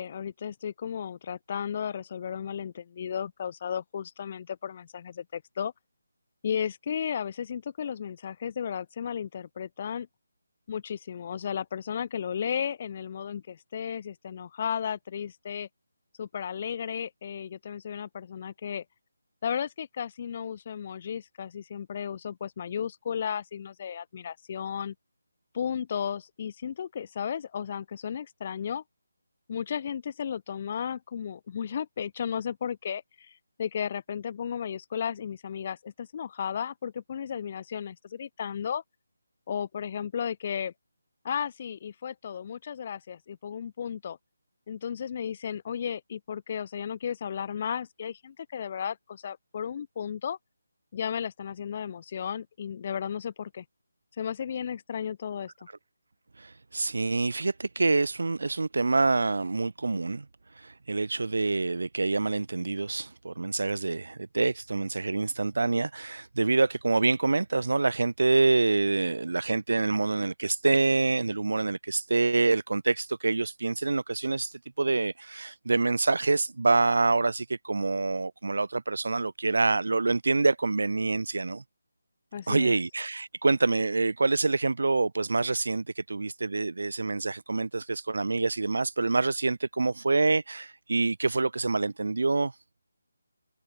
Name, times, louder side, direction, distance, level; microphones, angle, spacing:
voice 1, 0.0-5.7 6.4-10.1 10.7-15.7 16.2-18.8 19.4-24.9 25.5-28.8 29.5-38.8 39.5-40.7 41.2-44.2 44.7-50.4 50.9-53.6 54.2-55.5 82.3-82.8, left 8 dB, 35° left, 2.6 m, -34 dB
voice 2, 56.4-60.2 60.5-81.6 82.5-92.5, right 3 dB, 70° right, 1.6 m, -26 dB
figure-of-eight pair, 165°, 0 cm